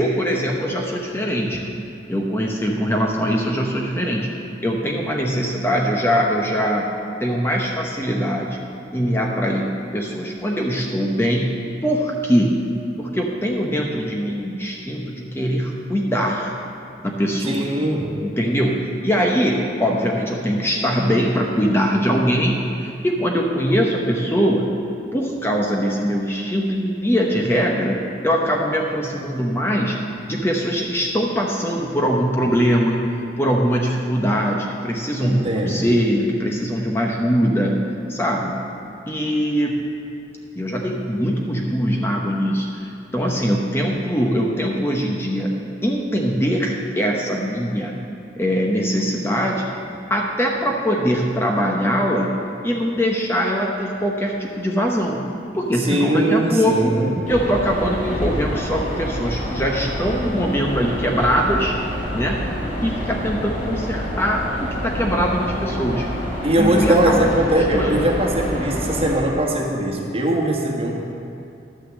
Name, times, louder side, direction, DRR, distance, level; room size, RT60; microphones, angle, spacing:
voice 1, 0.0-1.6 2.1-4.3 4.6-6.9 7.2-8.6 8.9-9.7 9.9-11.5 11.8-12.6 13.0-16.5 17.0-17.7 18.2-24.7 25.1-37.7 38.1-38.6 39.1-39.7 40.6-48.0 48.4-49.7 50.1-52.3 52.6-55.2 55.5-61.7 62.1-62.4 62.8-66.1 66.6-68.0, equal, 15° left, -1 dB, 0.8 m, -22 dB
voice 2, 17.4-18.1 35.2-35.8 55.9-57.3 66.4-71.0, right 1 dB, 35° right, -1 dB, 1.4 m, -21 dB
sound 1, 57.2-69.2, equal, 45° left, 3.1 m, -27 dB
11.5 x 6.4 x 7.3 m, 2.6 s
head